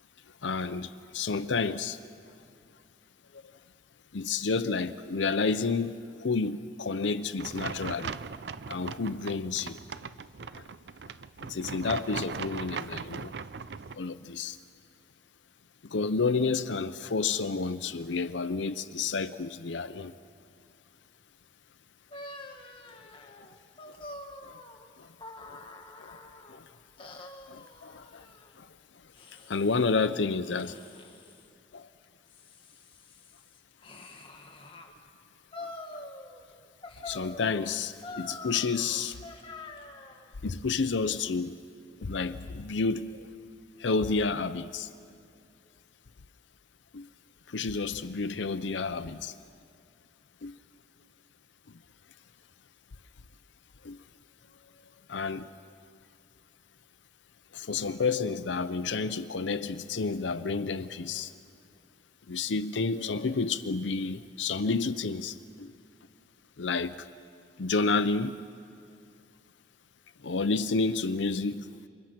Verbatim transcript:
And sometimes it's just like realizing who you connect with naturally and who drains you. It is in that place of loneliness that you know all of this. Because loneliness can force someone to reevaluate the cycles they are in. And one other thing is that sometimes it pushes it pushes us to like build healthier habits. Pushes us to build healthier habits. And for some persons that have been trying to connect with things that bring them peace, you see things some people it could be some little things like journaling or listening to music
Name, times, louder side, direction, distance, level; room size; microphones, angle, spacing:
voice 1, 0.4-2.0 3.3-3.4 4.1-8.2 8.7-9.8 10.5-10.7 11.5-13.3 13.9-14.6 15.8-20.1 22.9-23.0 23.9-24.0 24.4-24.6 25.0-25.1 25.5-25.6 26.0-26.2 26.5-26.7 27.0-27.2 27.5-28.3 28.6-28.7 29.4-30.8 31.7-31.9 35.6-36.1 37.0-39.2 40.4-41.6 42.0-43.3 43.8-44.9 46.9-47.1 47.5-49.3 50.4-50.5 53.8-54.0 55.1-55.5 57.5-61.3 62.3-65.7 66.6-67.1 67.6-68.4 70.2-71.7, left 4 dB, 85° left, 0.7 m, -30 dB
sound 1, 7.4-14.0, right 5 dB, 65° right, 0.5 m, -39 dB
Happy and Sad Flower Creatures, 22.1-26.6 27.0-28.5 29.1-30.1 30.5-31.5 32.0-34.9 35.5-36.5 36.8-40.3, left 2 dB, 30° left, 1.9 m, -46 dB
27.5 x 25.0 x 6.0 m
head